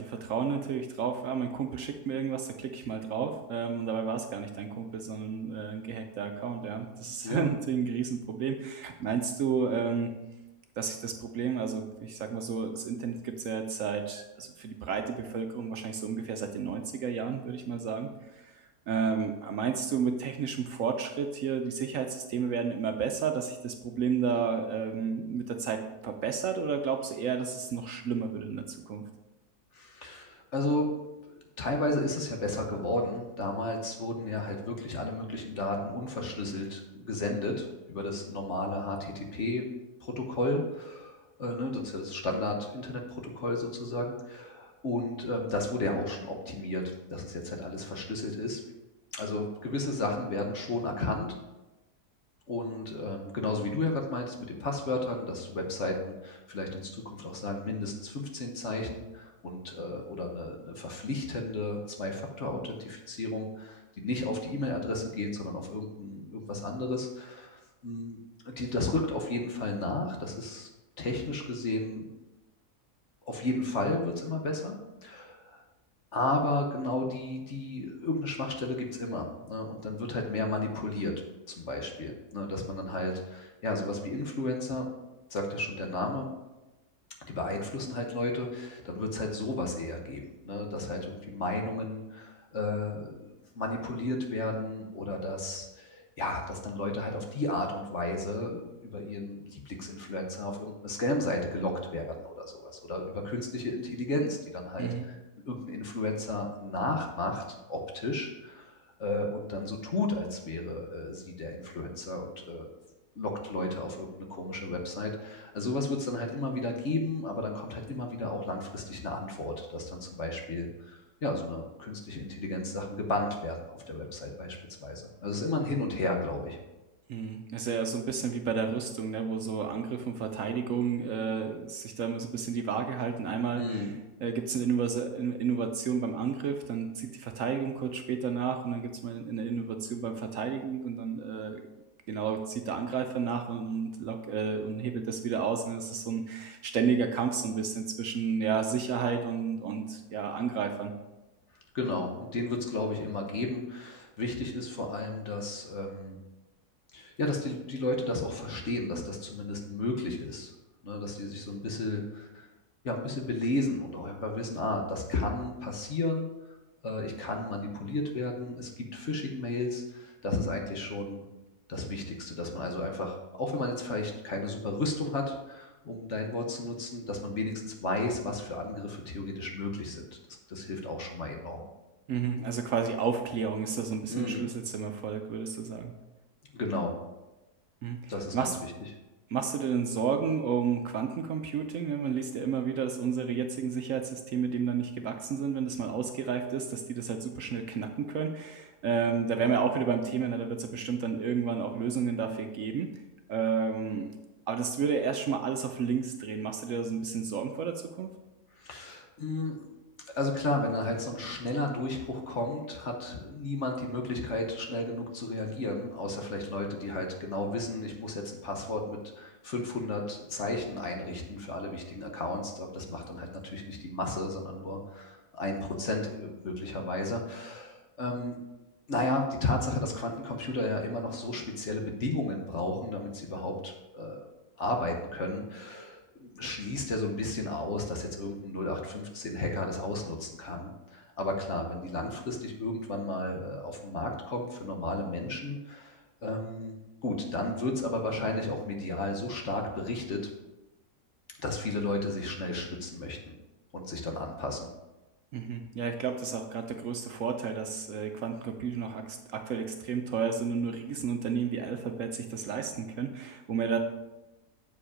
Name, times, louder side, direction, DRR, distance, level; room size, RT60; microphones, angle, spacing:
voice 1, 0.0-10.1 10.8-18.5 18.9-29.0 104.8-105.0 127.1-133.9 134.2-141.7 142.1-150.9 182.1-185.9 187.8-188.5 189.3-202.9 203.3-204.1 204.5-208.1 255.3-263.8, right 6 dB, 65° right, 5 dB, 0.9 m, -31 dB
voice 2, 29.7-30.9 31.3-39.7 40.0-46.8 47.1-48.6 49.1-51.4 52.5-68.2 68.4-70.7 71.0-72.1 73.3-75.6 76.1-81.1 81.5-84.9 85.3-86.3 87.2-105.1 105.5-108.7 109.0-112.7 113.2-126.6 133.6-133.9 151.7-156.2 156.9-160.5 160.8-162.5 162.8-166.3 166.8-171.2 171.7-180.1 180.5-181.7 184.1-184.4 186.5-186.9 188.1-188.7 208.6-209.6 210.1-228.4 228.9-234.3 234.6-246.7 247.0-250.2 251.4-253.3 253.7-254.7, left 2 dB, 55° left, 3 dB, 1.1 m, -33 dB
7.2 x 4.9 x 5.0 m, 1.0 s
omnidirectional pair, 1.7 m